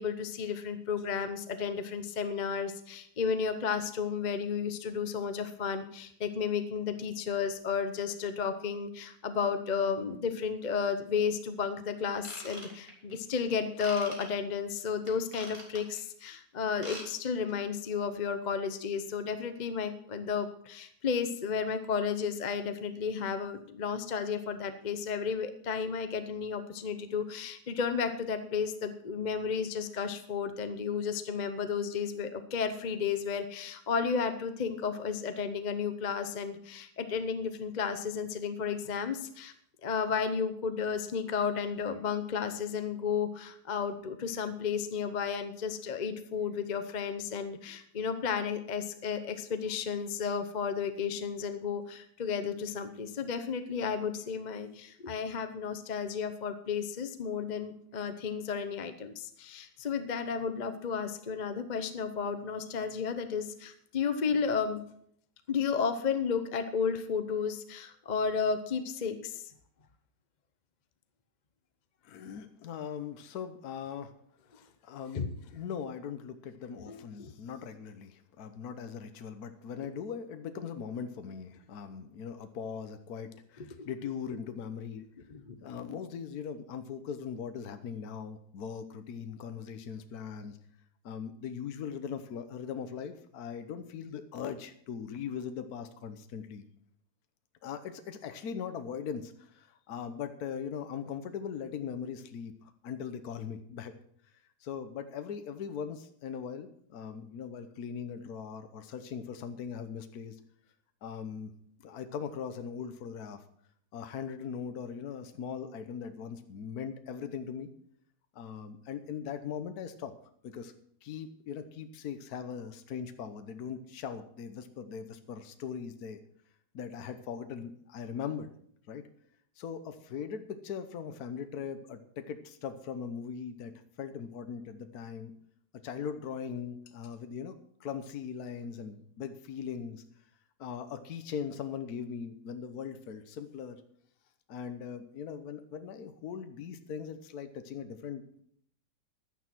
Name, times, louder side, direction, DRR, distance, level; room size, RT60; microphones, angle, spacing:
voice 1, 0.0-39.5 39.8-64.8 65.5-69.4 75.1-75.3 76.9-77.3 83.7-83.9 85.3-85.6, left 6 dB, 35° left, 9 dB, 0.7 m, -33 dB
Ratchet pawl / Tools, 12.2-13.1 13.8-14.3 15.1-16.0 16.7-17.1 17.3-17.5 18.0-18.1, right 1 dB, 15° right, 3.2 m, -43 dB
voice 2, 72.0-74.1 74.8-85.1 85.6-90.6 91.0-96.6 97.6-103.9 104.6-110.4 111.0-111.5 111.8-113.4 113.9-117.7 118.3-120.1 120.4-120.7 121.0-126.2 126.7-128.5 128.9-129.1 129.6-135.3 135.7-137.5 137.8-140.0 140.6-143.8 144.5-148.4, left 7 dB, 65° left, 9 dB, 1.4 m, -40 dB
11.5 x 10.0 x 6.1 m, 0.66 s
omnidirectional pair, 1.9 m